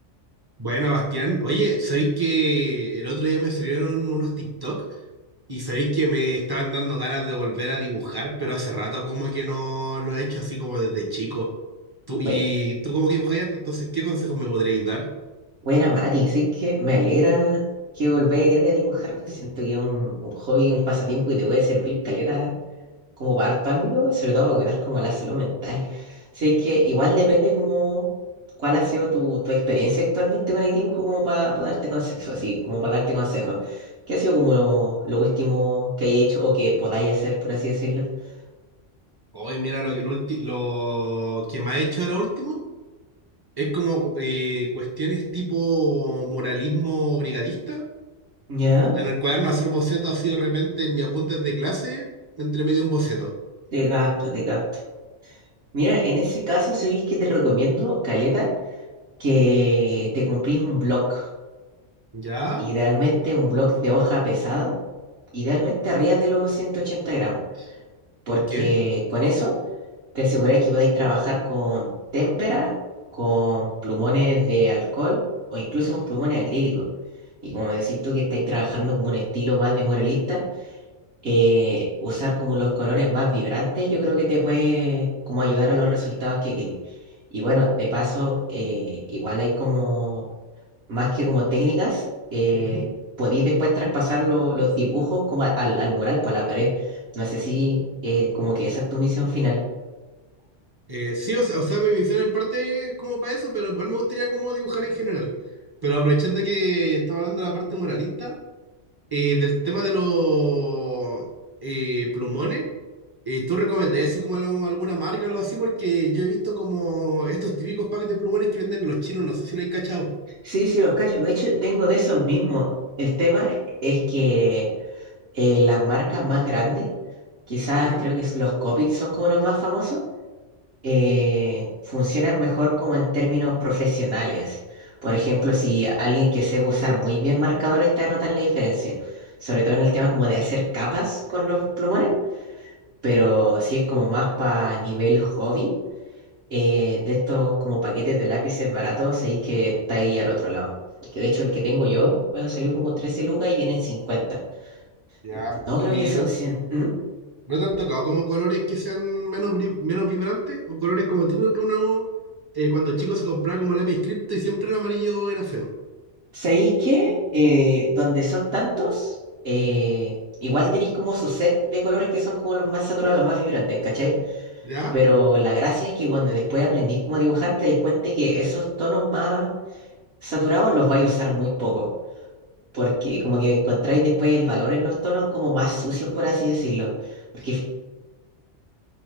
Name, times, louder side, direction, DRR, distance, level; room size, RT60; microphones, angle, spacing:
voice 1, 0.6-4.8 5.5-11.5 12.1-15.0 19.3-19.4 39.3-42.6 43.6-47.8 48.9-52.1 52.4-53.3 62.1-62.7 68.3-68.7 92.5-92.9 100.9-105.3 105.8-108.3 109.1-111.3 111.6-112.7 113.3-120.1 127.8-128.0 155.2-156.3 157.5-162.0 162.5-165.7 174.6-174.9, right 2 dB, 25° right, -3 dB, 0.5 m, -25 dB
voice 2, 15.6-17.7 17.9-22.5 23.2-28.1 28.6-38.1 48.5-49.0 53.7-54.6 55.2-55.3 55.7-58.5 59.2-61.3 62.6-64.7 65.3-67.4 68.3-69.5 70.1-72.7 73.1-75.2 75.5-76.8 77.4-80.4 81.2-86.7 87.3-90.2 90.9-92.0 92.3-92.8 93.2-99.6 120.4-122.7 123.0-123.5 123.8-124.7 125.3-126.9 127.5-130.0 130.8-142.1 142.6-142.7 143.0-145.7 146.5-150.7 151.1-154.4 155.3-157.0 166.3-169.2 169.4-170.1 170.4-174.5 174.9-179.5 180.2-181.9 182.7-187.6, equal, 60° right, -7 dB, 1.1 m, -22 dB
5.3 x 2.1 x 3.1 m, 1.2 s
omnidirectional pair, 1.2 m